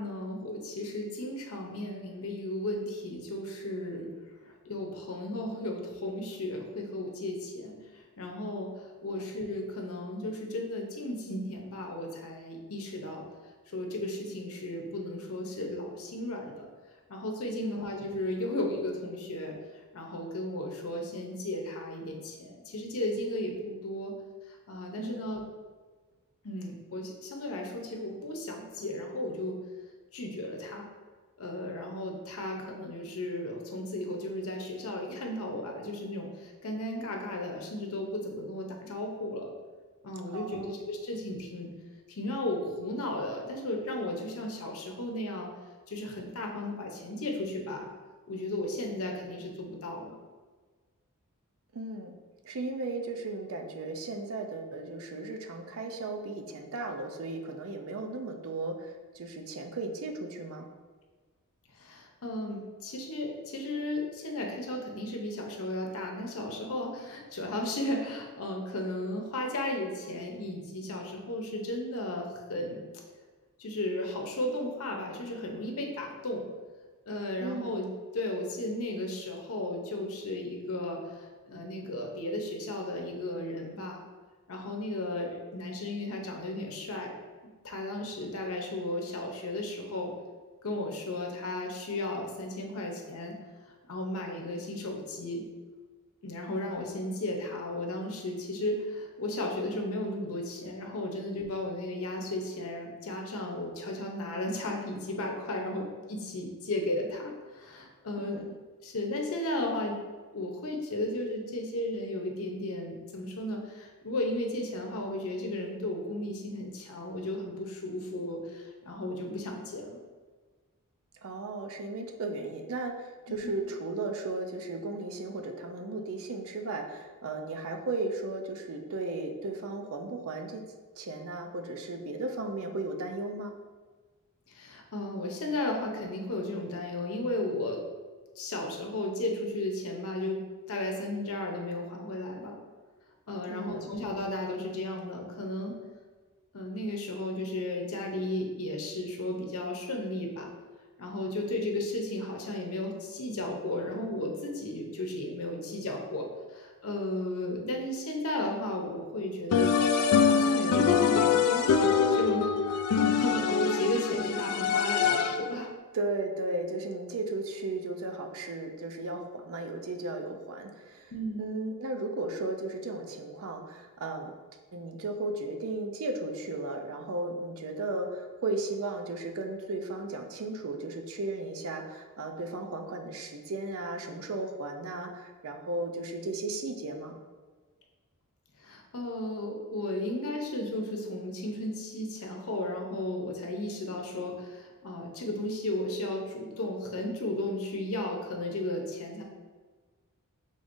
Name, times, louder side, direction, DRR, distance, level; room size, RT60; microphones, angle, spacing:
voice 1, 0.0-4.1 4.4-13.2 13.7-16.7 17.1-19.5 19.9-24.1 24.7-25.4 26.4-29.6 30.1-30.9 31.4-39.5 40.0-41.7 42.1-45.5 45.9-47.9 48.3-50.2 61.7-72.8 73.6-76.4 77.1-77.9 78.1-84.0 84.5-87.1 87.6-90.1 90.6-93.4 93.9-95.4 96.2-108.4 108.8-109.9 110.3-120.0 123.3-123.6 134.5-137.8 138.4-140.4 140.7-142.6 143.3-145.8 146.5-150.5 151.0-156.3 156.5-159.7 160.2-165.7 171.1-171.4 188.6-199.2, left 1 dB, 70° left, 1 dB, 0.8 m, -34 dB
voice 2, 17.6-17.9 25.0-25.2 40.3-40.7 51.7-52.2 52.4-60.7 77.4-77.8 108.2-108.5 121.2-130.7 131.0-133.6 143.5-143.9 165.9-171.1 171.4-174.3 174.7-187.1, right 2 dB, 70° right, 5 dB, 0.5 m, -35 dB
sound 1, 159.5-165.6, left 6 dB, 85° left, 0.4 m, -24 dB
5.1 x 3.6 x 2.6 m, 1.4 s
head